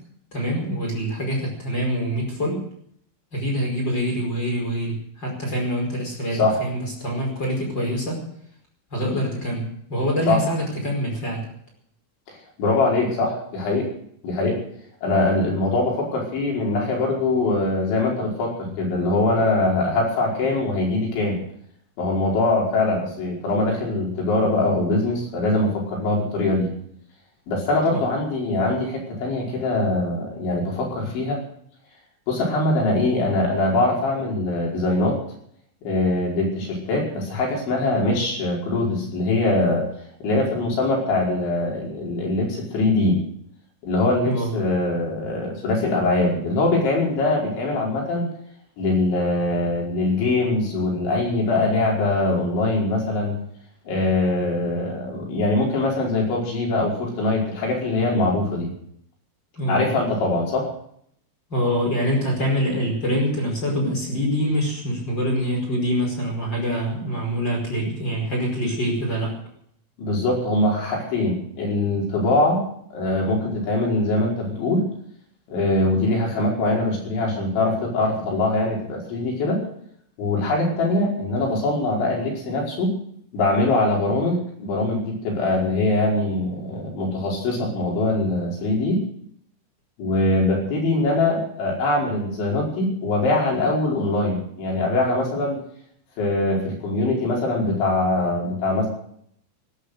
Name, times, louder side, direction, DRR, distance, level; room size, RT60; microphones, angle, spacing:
voice 1, 0.3-2.6 3.3-8.2 8.9-11.4 27.9-28.0 44.3-44.5 59.5-59.9 61.5-69.3, equal, 20° left, 0 dB, 5.4 m, -25 dB
voice 2, 6.3-6.6 10.3-10.4 12.6-13.9 14.2-14.6 15.0-21.4 22.0-26.7 27.5-31.4 32.3-35.2 35.8-39.9 40.2-43.2 43.8-48.3 48.8-53.4 53.9-58.7 59.7-60.7 70.0-72.6 72.9-74.9 75.5-79.6 80.2-83.0 83.3-89.0 90.0-95.6 96.2-98.9, left 2 dB, 65° left, -1 dB, 7.4 m, -22 dB
18.5 x 11.5 x 6.6 m, 0.67 s
omnidirectional pair, 5.8 m